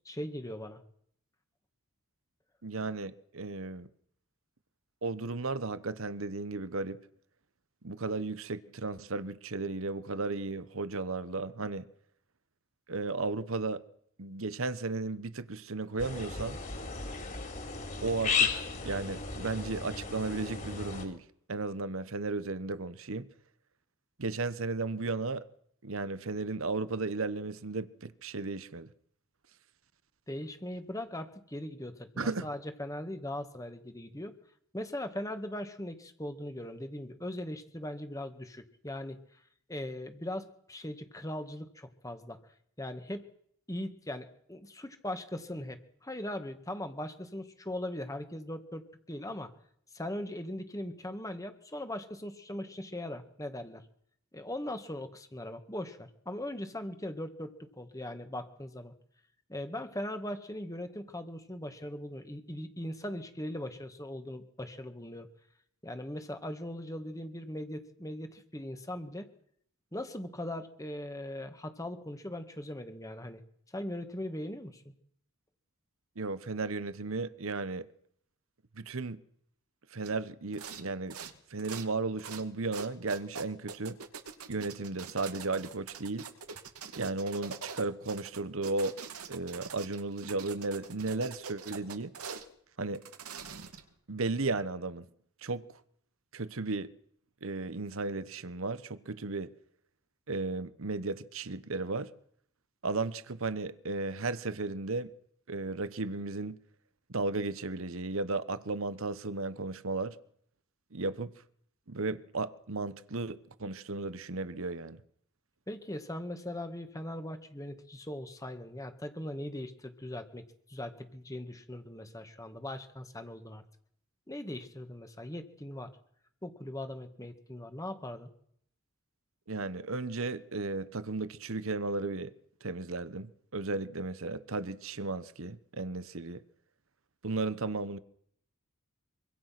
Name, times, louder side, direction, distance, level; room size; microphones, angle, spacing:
voice 1, 0.1-0.8 30.3-34.3 34.7-39.2 39.7-42.4 42.8-43.2 43.7-49.5 49.9-53.8 54.3-58.9 59.5-65.3 65.8-69.3 69.9-73.4 73.7-74.8 115.7-123.6 124.3-125.9 126.4-128.3, left 1 dB, 15° left, 2.0 m, -40 dB
voice 2, 2.6-3.9 5.0-7.0 7.8-11.9 12.9-13.8 14.2-16.6 18.0-21.2 21.5-23.3 24.2-25.4 25.8-28.9 32.2-32.5 76.2-77.9 78.8-79.2 79.9-81.2 81.5-84.0 84.5-86.3 87.0-89.0 89.3-92.1 92.8-93.0 94.1-95.1 95.4-95.7 96.3-96.9 97.4-99.5 100.3-102.1 102.8-105.1 105.5-106.6 107.1-110.1 110.9-111.3 111.9-115.0 129.5-132.3 132.6-136.4 137.2-138.0, right 3 dB, 65° right, 1.1 m, -34 dB
sound 1, 16.0-21.0, left 5 dB, 40° left, 4.4 m, -34 dB
sound 2, 80.0-80.2 80.5-80.8 81.1-81.9 82.2-82.5 82.7-92.5 92.9-93.9, right 6 dB, 90° right, 2.3 m, -44 dB
24.5 x 24.5 x 6.0 m
head